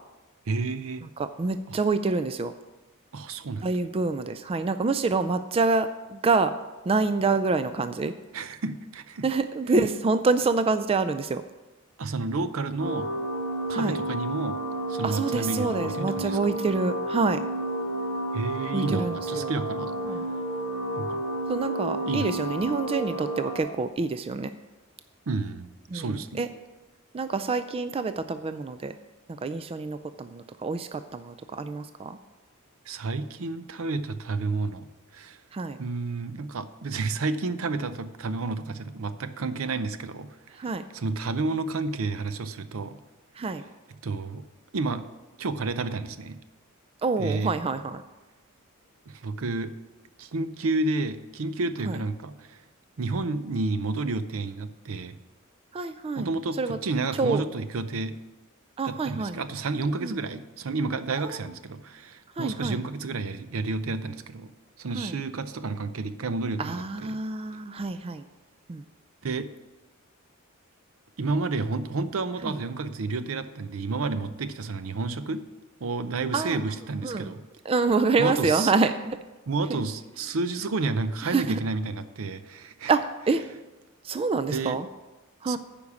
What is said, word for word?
えなんえ。かめっちゃあ、置いてるんですよ。あ、そうなんや。大ブームです。はい。なんかむしろ抹茶がないんだぐらいの感じです。本当にそんな感じであるんですよ。あ、そのローカルのカフはい。ェとかにも、そのあ、抹そうです、茶のメニューそうです。が置いてるって抹茶が置いことですか？てる。はい。ええ、置いていいな。抹茶好るんですよ。きだから、はい。なんか、そう、なんかいいな。いいですよね。日本人にとっては結構いいですよね。うん、うん。そうですね。え、なんか最近食べた食べ物で、なんか印象に残ったものとか、美味しかったものとかありますか？最近食べた食べ物。はい。うーん、なんか別に最近食べたと食べ物とかじゃ全く関係ないんですけど、はい。その食べ物関係で話をすると、はい。えっと、今、今日カレー食べたんですね。おお、はいで、はいは僕、緊急で、緊急といい。はい。うかなんか、日本に戻る予定になって、はいはい。もともとそれはこっちに長くもうちょっと超、行く予定あ、だっはいはい。たんですけど、あとさん、よんかげつぐらい、その今が大学生なんですけど、もう少し4はいはい。ヶ月ぐらいやる、やる予定だったんですけど、そのはい。就活とかの関係で一回戻る予定になって、ああ、はいはい。うん。で、今までほん本当はもっとあとはい。よんかげついる予定だったんで、今まで持ってきたその日本食をだいぶセーブしてたんですけど、うん。うん、わかりもうあますよ。はとす、い。もうあと数日後にはなんか帰らなきゃいけないみたいになって、あ、え、そうなんですか？で、は、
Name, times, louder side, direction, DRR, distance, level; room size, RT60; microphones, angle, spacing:
voice 1, 0.5-1.1 1.7-1.8 3.1-3.7 8.3-9.3 12.0-13.1 13.7-14.6 14.9-16.5 18.3-20.2 20.9-21.2 22.1-22.3 25.3-26.5 32.9-34.9 35.1-35.4 35.8-43.0 43.9-44.4 44.7-45.1 45.4-46.4 47.1-47.6 49.1-49.8 50.2-52.6 53.0-55.2 56.2-58.2 58.8-64.5 64.8-67.2 69.2-69.5 71.2-75.5 75.8-77.4 78.2-78.7 79.5-82.9 84.5-84.8 85.4-85.6, right 3 dB, 70° right, 12 dB, 0.6 m, -31 dB
voice 2, 1.4-2.5 3.6-6.5 6.9-8.1 9.2-11.4 13.7-14.0 15.0-17.4 18.7-19.5 20.0-20.2 21.5-24.5 25.9-26.5 27.1-28.9 29.4-32.2 35.5-35.8 40.6-40.8 43.4-43.6 47.0-48.0 51.9-52.0 55.7-56.3 56.6-56.8 57.2-57.4 58.8-59.4 60.0-60.2 61.2-61.4 62.4-62.8 64.9-65.1 66.6-68.2 68.7-68.8 72.4-72.5 76.3-76.6 77.0-77.2 77.7-79.2 79.7-79.8 81.3-81.6 82.9-83.5 84.0-84.9 85.4-85.6, right 3 dB, 25° right, 11 dB, 0.3 m, -27 dB
sound 1, 12.8-23.6, right 1 dB, 90° right, 3.3 m, -31 dB
9.6 x 5.3 x 7.0 m, 1.1 s
head